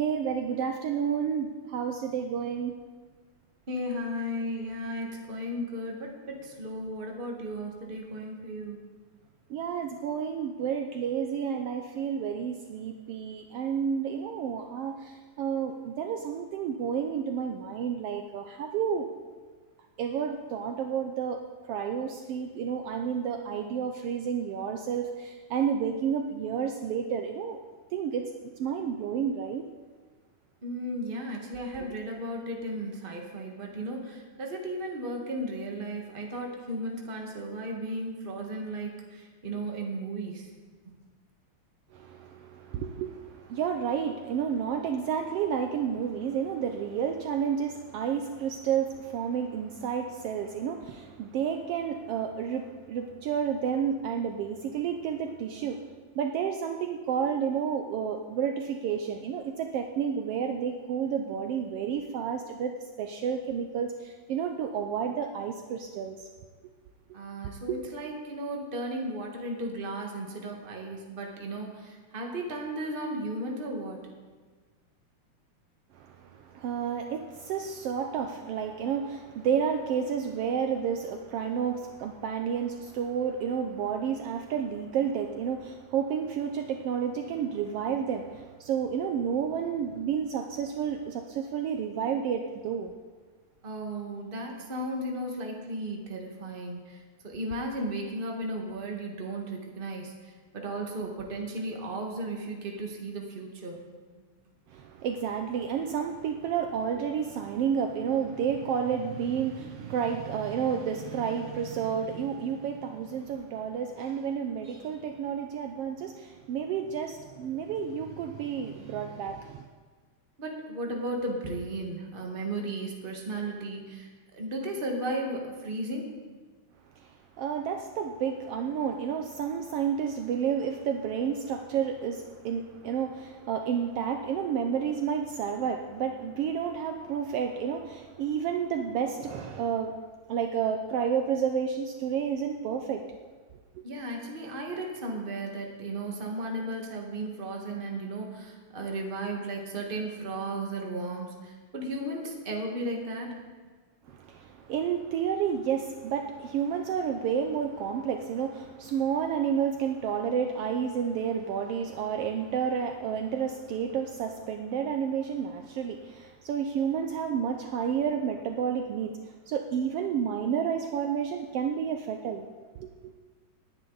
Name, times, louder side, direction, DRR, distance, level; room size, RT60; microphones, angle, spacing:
voice 1, 0.0-2.8 9.5-19.1 20.0-21.4 21.7-27.6 27.9-28.3 28.6-29.6 41.9-55.8 56.1-66.3 67.7-67.8 75.9-92.9 104.7-119.6 127.0-139.9 140.3-143.0 154.1-169.2 169.5-172.5 172.8-172.9, right 7 dB, 90° right, 5 dB, 1.3 m, -30 dB
voice 2, 3.7-8.8 30.6-40.5 40.8-41.0 67.1-74.1 93.6-104.0 120.4-126.1 143.8-153.4, right 1 dB, 25° right, 1 dB, 1.2 m, -35 dB
19.0 x 9.9 x 4.0 m, 1.4 s
omnidirectional pair, 3.5 m